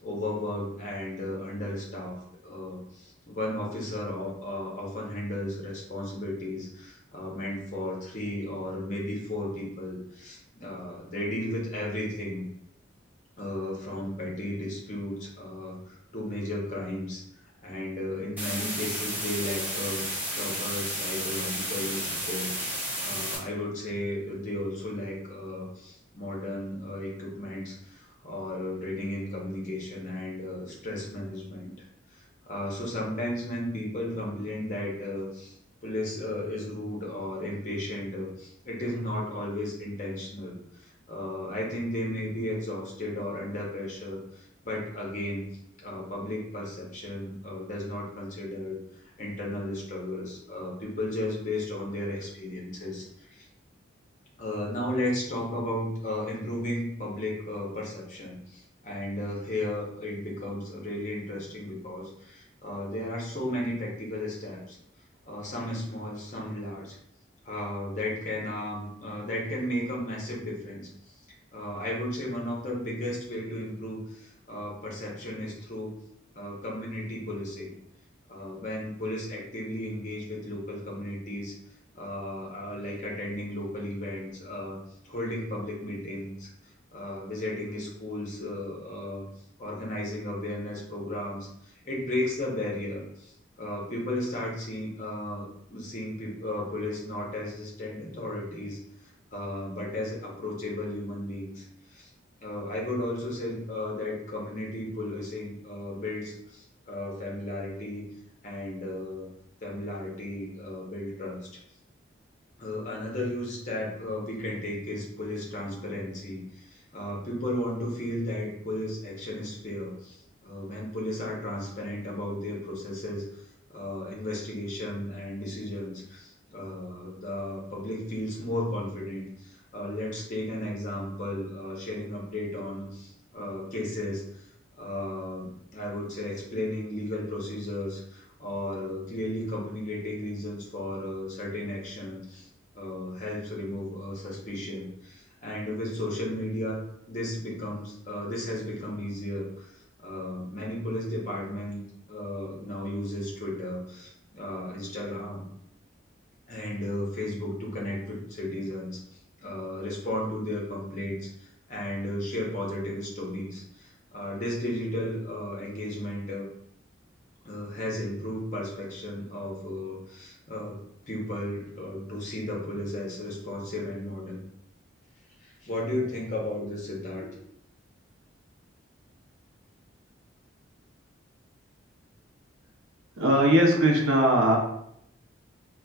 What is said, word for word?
overworked and uh, understaffed. Uh, one officer o- uh, often handles responsibilities uh, meant for three or maybe four people. Uh, they deal with everything uh, from petty disputes uh, to major crimes, and uh, in many cases they lack uh, proper psychological support. Uh, I would say they also lack uh, modern uh, equipments or training in communication and uh, stress management. Uh, so sometimes when people complain that uh, police uh, is rude or impatient, uh, it is not always intentional. Uh, I think they may be exhausted or under pressure, but again, uh, public perception uh, does not consider internal struggles. Uh, people judge based on their experiences. Uh, now let's talk about uh, improving public uh, perception. And uh, here it becomes really interesting because uh, there are so many practical steps, uh, some small, some large, uh, that can um, uh, that can make a massive difference. Uh, I would say one of the biggest way to improve uh, perception is through uh, community policing. Uh, when police actively engage with local communities, uh, uh, like attending local events, uh, holding public meetings, uh, visiting schools, uh, uh, organizing awareness programs, it breaks the barrier. Uh, people start seeing uh, seeing peop- uh, police not as distant authorities, uh, but as approachable human beings. Uh, I would also say uh, that community policing uh, builds uh, familiarity, and uh, familiarity uh, build trust. Uh, another huge step uh, we can take is police transparency. Uh, people want to feel that police action is fair. Uh, when police are transparent about their processes, uh, investigation, and decisions, uh, the public feels more confident. Uh, let's take an example, uh, sharing update on uh, cases, uh, I would say explaining legal procedures, or clearly communicating reasons for uh, certain action uh, helps remove uh, suspicion. And with social media, this becomes uh, this has become easier. Uh, many police department uh, now uses Twitter, uh, Instagram, and uh, Facebook to connect with citizens, uh, respond to their complaints, and uh, share positive stories. Uh, this digital uh, engagement uh, uh, has improved perception of uh, uh, people uh, to see the police as responsive and modern. What do you think about this, Siddharth? Uh, yes, Krishna.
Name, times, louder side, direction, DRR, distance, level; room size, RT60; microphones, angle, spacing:
voice 1, 0.0-2.2 2.4-12.4 13.4-17.2 17.6-31.7 32.1-35.5 35.8-45.4 45.8-48.8 49.2-53.5 54.4-64.8 65.2-67.0 67.5-70.9 71.5-75.9 76.3-77.7 78.3-81.5 81.9-84.8 85.0-86.5 86.9-89.2 89.6-98.8 99.3-101.6 101.9-102.1 102.4-108.0 108.4-109.3 109.6-111.4 112.6-123.4 123.7-134.4 134.8-142.5 142.7-146.8 147.1-151.8 152.1-155.4 156.5-159.0 159.4-166.5 167.4-170.8 171.1-174.4 175.4-177.3, left 1 dB, 40° left, -2 dB, 0.7 m, -34 dB
sound 1, 18.4-23.4, equal, 10° right, 0.7 m, -32 dB
voice 2, 183.2-184.6, right 1 dB, 90° right, 0 dB, 0.7 m, -20 dB
4.0 x 2.3 x 2.2 m, 0.73 s
head